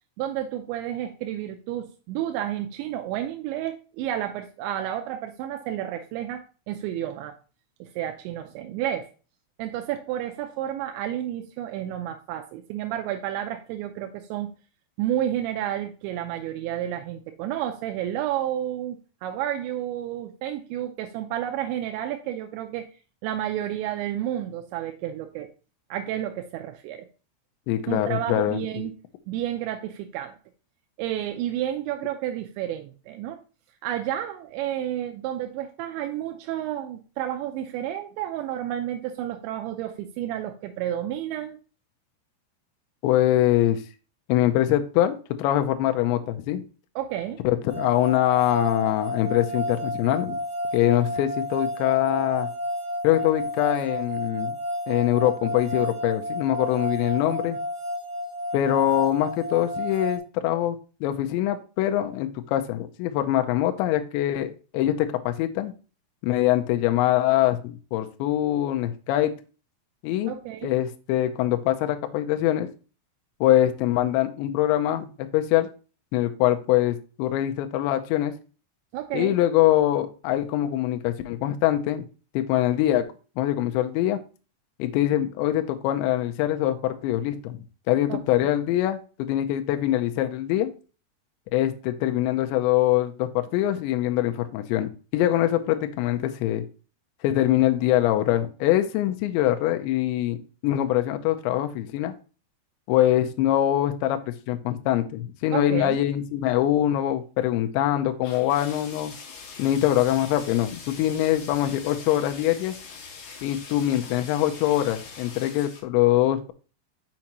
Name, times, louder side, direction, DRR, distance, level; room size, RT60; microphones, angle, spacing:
voice 1, 0.2-7.4 7.8-9.1 9.6-14.5 15.0-22.9 23.2-25.5 25.9-27.1 27.9-28.9 29.3-30.4 31.0-33.4 33.8-41.6 47.0-47.4 70.3-70.7 78.9-79.3 88.1-88.2 105.5-106.0, right 11 dB, 85° right, 5 dB, 2.6 m, -31 dB
voice 2, 27.7-28.9 43.0-43.8 44.3-46.6 47.4-50.4 50.7-52.5 53.0-54.6 54.9-57.6 58.5-65.7 66.2-69.3 70.0-70.3 70.6-72.7 73.4-75.7 76.1-78.3 79.1-82.1 82.3-83.0 83.4-84.2 84.8-90.7 91.5-96.6 97.2-100.4 100.6-102.1 102.9-104.2 104.5-109.1 109.6-112.7 113.4-116.5, left 13 dB, 80° left, 7 dB, 2.7 m, -23 dB
sound 1, 47.7-60.2, equal, 40° right, 2.2 m, -31 dB
sound 2, 105.9-106.1 106.5-106.8 108.2-115.8, left 5 dB, 65° left, 2.8 m, -43 dB
6.4 x 5.9 x 2.9 m, 0.36 s
omnidirectional pair, 5.7 m